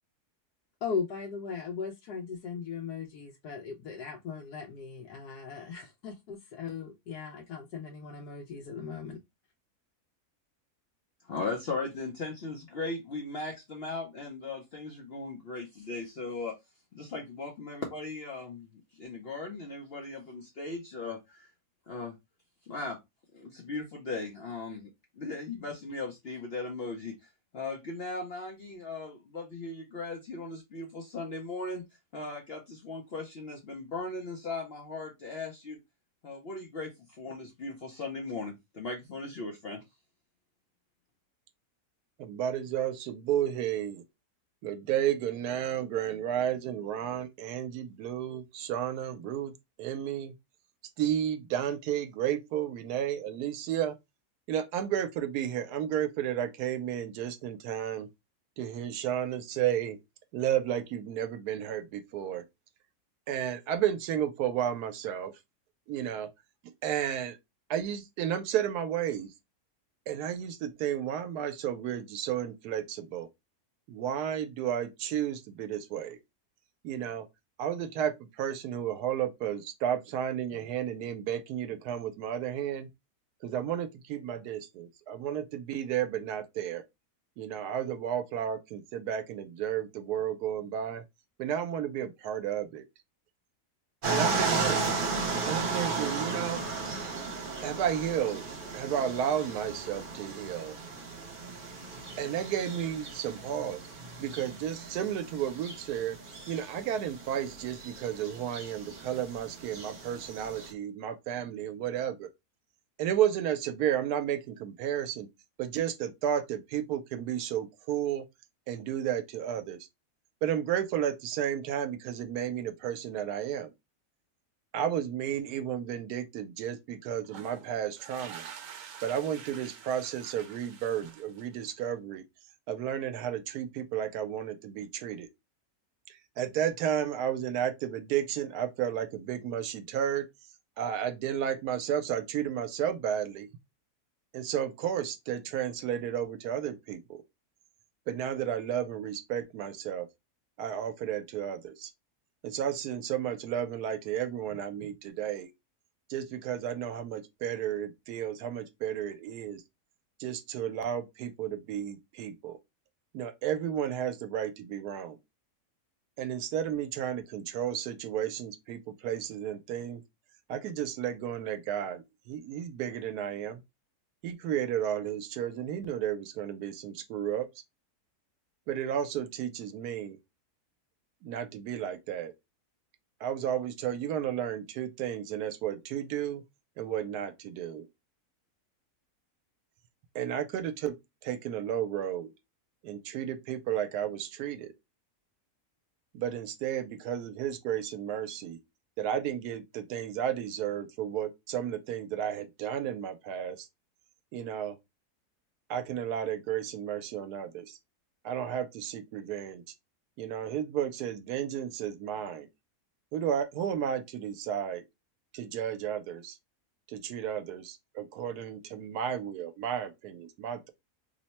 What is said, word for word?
Oh, by the way, I was trying to send you emojis, but it, the app won't let me. Uh, so yeah, I can't send anyone emojis at the moment. Oh, that's all right. The intention's great. We maxed them out, and uh, things are going great today. So, uh, I'd just like to welcome everybody um, in the garden and everybody up on the stage. Uh, uh, wow, it's a beautiful day. Um, you messing me up, Steve, with that emoji. Uh, good now, Nangi. Uh, love to hear your gratitude on this beautiful Sunday morning. Uh, I got this one question that's been burning inside my heart to ask you. Uh, what are you grateful for on this beautiful Sunday morning? The microphone is yours, friend. Abadizar Subuhi. Good day, good now, Grand Rising, Ron, Angie, Blue, Shauna, Ruth, Emmy, Steve, Dante, Grateful, Renee, Alicia. You know, I'm grateful to be here. I'm grateful that I came in just in time to hear Shauna say, love like you've never been hurt before. And I've been single for a while myself, you know, and I used, and I'm set in my ways. And I used to think, why am I so rigid, so inflexible? Why do I choose to be this way? You know, I was the type of person who would hold up a stop sign in your hand and then beckon you to come with my other hand because I wanted to keep my distance. I wanted to be there, but not there. You know, I was a wallflower, can sit back and observe the world going by, but now I want to be a part of it. And I'm thinking, you know, have I healed? Have I allowed myself to heal? And that gave me some pause because just similar to what Ruth said, you know, I got in fights just because of who I am, the color of my skin, my personality, my family, and whatever. And it wasn't as severe. I'm not making comparison, but just the thought that people can be so cruel and do that to others. But I'm grateful at the same time because it made me the person that I am. I was mean, even vindictive just because of my past trauma. But I went through this process of rebirth, of rediscovery, of learning how to treat people like I wanted to be treated. At that time, I was in active addiction. I felt like a big mushy turd. Uh, I didn't like myself, so I treated myself badly. And so, of course, that translated over to other people. But now that I love and respect myself, I offer that to others. And so I send so much love and light to everyone I meet today, just because I know how much better it feels, how much better it is just to allow people to be people. You know, everyone has the right to be wrong. And instead of me trying to control situations, people, places, and things, I could just let go and let God. He, he's bigger than I am. He created all his children. He knew there was going to be some screw ups. But it also teaches me not to be like that. I was always told you're going to learn two things, and that's what to do and what not to do. And I could have took taken a low road and treated people like I was treated. But instead, because of his grace and mercy, that I didn't get the things I deserved for what some of the things that I had done in my past, you know, I can allow that grace and mercy on others. I don't have to seek revenge. You know, his book says, vengeance is mine. Who do I, who am I to decide to judge others, to treat others according to my will, my opinions, my th-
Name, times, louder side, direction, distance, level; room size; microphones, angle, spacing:
voice 1, 0.8-9.2, left 6 dB, 85° left, 1.1 m, -38 dB
voice 2, 11.2-16.5 16.9-21.5 21.9-22.2 22.6-23.0 23.3-24.9 25.1-31.8 32.1-35.8 36.2-39.8, left 3 dB, 55° left, 0.7 m, -38 dB
voice 3, 42.2-44.0 44.6-49.5 49.8-50.3 51.0-53.9 54.5-58.1 58.6-60.0 60.3-62.4 63.3-65.3 65.9-66.3 66.6-67.4 67.7-69.3 70.1-73.3 73.9-76.2 76.8-77.3 77.6-82.9 83.4-86.8 87.4-91.0 91.4-92.9 94.1-94.8 95.5-96.6 97.6-98.4 98.7-100.7 102.2-103.8 104.2-106.2 106.5-112.3 113.0-115.3 115.6-118.2 118.7-119.9 120.4-123.7 124.7-128.4 129.0-132.2 132.7-135.3 136.1-140.3 140.8-143.5 144.3-147.2 148.1-150.1 150.6-151.9 152.4-155.5 156.1-159.6 160.2-162.6 163.1-165.2 166.2-170.0 170.5-173.6 174.2-177.5 178.7-180.2 181.2-182.3 183.2-186.4 186.8-187.9 190.1-191.0 191.2-192.3 192.8-194.7 196.1-198.6 199.0-203.7 204.3-204.8 205.7-207.8 208.2-209.6 210.2-212.5 213.1-214.8 215.3-216.4 216.9-220.7, right 10 dB, 85° right, 1.1 m, -32 dB
sound 1, 94.0-110.7, right 4 dB, 50° right, 0.7 m, -35 dB
sound 2, 127.2-131.8, right 7 dB, 65° right, 1.0 m, -47 dB
3.1 x 2.1 x 4.0 m
omnidirectional pair, 1.6 m